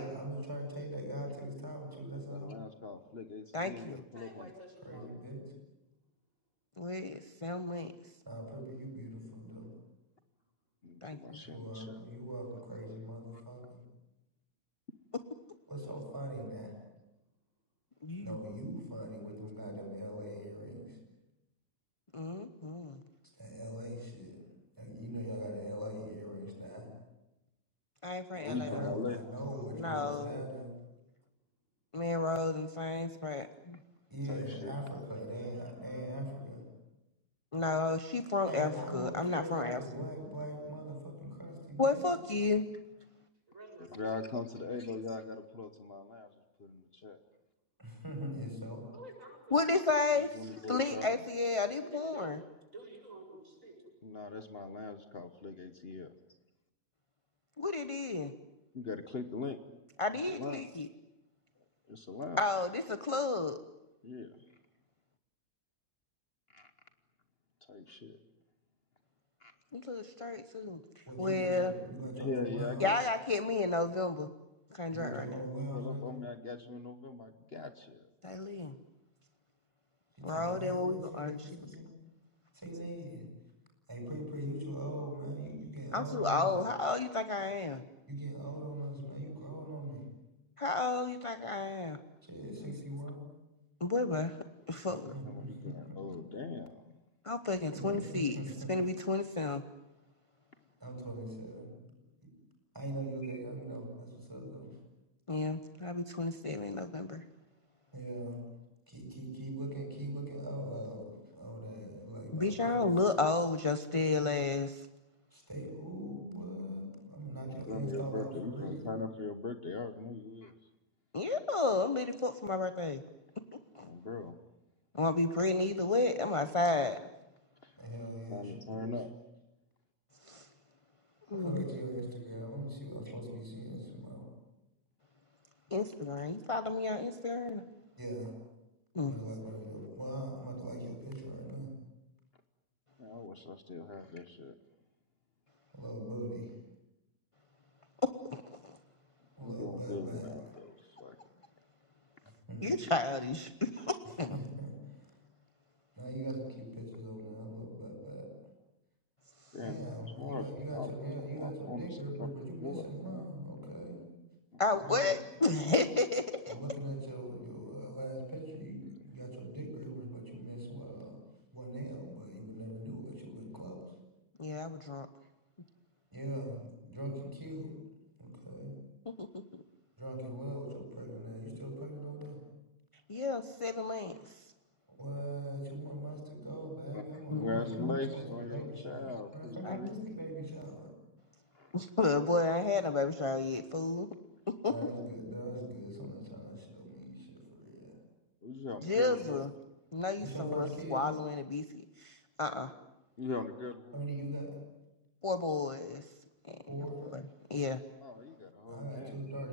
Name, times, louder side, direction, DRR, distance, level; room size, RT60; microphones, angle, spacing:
voice 1, 0.0-2.6 4.8-5.4 8.3-9.7 11.4-13.8 15.7-16.7 18.2-21.0 23.3-24.5 24.8-26.9 28.4-30.7 34.1-36.6 38.4-42.0 47.8-48.8 71.1-72.9 74.9-76.1 80.2-81.8 82.5-83.3 83.9-86.6 88.1-90.1 92.3-93.2 95.1-96.3 97.7-98.8 100.8-102.0 102.7-104.7 107.9-108.4 108.9-112.9 115.3-118.9 127.8-129.0 131.3-134.3 138.0-138.3 139.0-141.7 145.7-146.5 149.4-150.3 152.5-152.7 154.3-155.1 156.0-158.3 159.6-164.0 164.8-165.1 166.5-171.2 171.5-173.8 176.1-177.7 178.2-178.8 180.0-182.4 184.9-190.9 194.7-198.0 200.1-201.1 203.9-204.6 206.7-207.0 208.7-209.5, right 1 dB, 15° right, 2 dB, 8.1 m, -41 dB
voice 2, 2.1-4.5 10.8-12.0 28.3-29.2 34.3-34.7 43.9-47.2 50.2-51.2 54.0-56.1 58.7-59.6 60.1-60.7 61.9-62.4 64.0-64.4 66.5-66.7 67.7-68.2 69.4-69.5 72.2-73.0 75.7-78.1 95.0-96.9 117.4-120.5 123.8-124.4 127.6-127.7 128.3-129.1 143.0-144.5 149.4-151.2 159.5-159.9 160.2-160.5 160.7-160.9 161.3-161.9 162.2-162.3 162.6-163.3 164.5-164.6 165.4-165.9 166.5-166.6 186.9-189.9 191.5-191.7 198.4-199.5 203.2-204.0 208.0-209.2, left 4 dB, 45° left, 9 dB, 1.4 m, -41 dB
voice 3, 3.5-4.0 6.8-7.9 11.0-11.4 18.0-18.4 22.1-23.0 28.0-28.9 29.7-30.4 31.9-33.8 37.5-39.8 41.8-42.7 49.5-50.3 50.7-52.4 57.6-58.3 60.0-60.9 62.4-63.6 69.7-71.7 72.8-74.3 74.7-75.4 78.2-78.7 80.2-81.5 85.9-87.8 90.6-92.0 92.7-92.8 93.8-94.4 94.7-95.1 97.2-98.4 98.7-99.6 105.3-107.2 112.3-114.9 121.1-123.0 123.7-123.9 124.9-127.0 130.2-130.5 131.3-131.6 135.7-137.6 138.9-139.2 148.3-148.8 152.6-154.4 164.6-166.5 174.4-175.1 179.2-179.6 183.1-184.2 187.3-188.0 189.6-189.8 191.7-194.1 194.5-194.7 198.8-199.5 199.9-202.7 205.2-206.1 206.4-206.6 207.1-207.2 207.5-207.8, left 3 dB, 25° left, 10 dB, 0.9 m, -32 dB
voice 4, 4.1-5.1 29.5-30.0 35.1-36.1 38.7-39.2 43.5-44.1 48.9-49.6 51.8-52.4 52.7-53.8, right 2 dB, 65° right, 1 dB, 7.6 m, -51 dB
30.0 x 19.0 x 9.4 m, 0.95 s
omnidirectional pair, 1.5 m